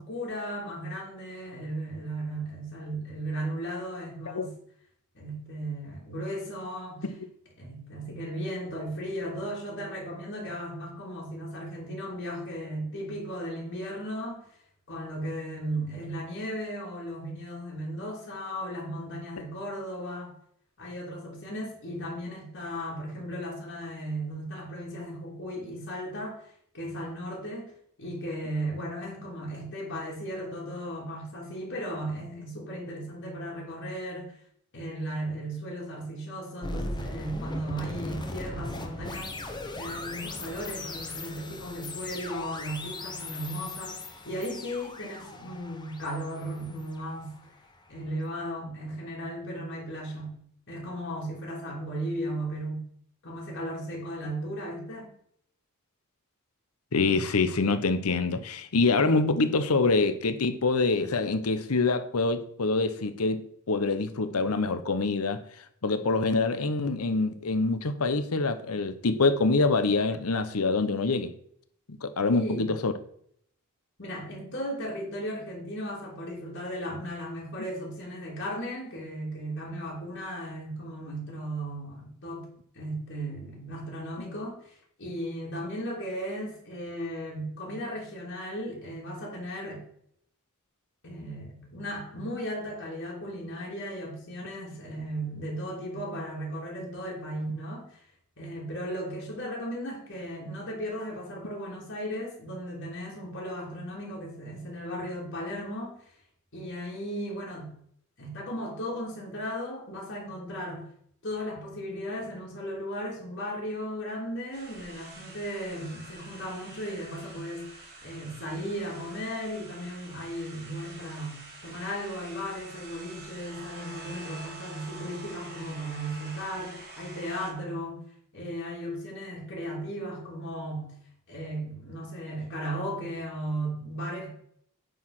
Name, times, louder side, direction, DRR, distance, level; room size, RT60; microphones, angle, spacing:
voice 1, 0.0-4.5 5.1-7.0 7.6-14.5 14.9-20.3 20.8-26.4 26.7-34.3 34.7-39.3 39.8-44.0 44.2-47.3 47.9-50.4 50.7-52.8 53.2-55.1 72.2-72.7 74.0-82.4 82.7-89.8 91.0-98.0 98.4-106.0 106.5-107.7 108.2-110.8 111.2-128.0 128.3-130.9 131.3-134.3, equal, 60° left, -5 dB, 3.2 m, -36 dB
sound 1, 36.6-47.6, left 2 dB, 20° left, 1.2 m, -39 dB
voice 2, 56.9-65.4 65.8-71.3 71.9-72.9, left 3 dB, 85° left, 10 dB, 0.9 m, -25 dB
sound 2, 114.5-127.5, right 3 dB, 50° right, 3.0 m, -47 dB
9.1 x 4.9 x 6.1 m, 0.66 s
head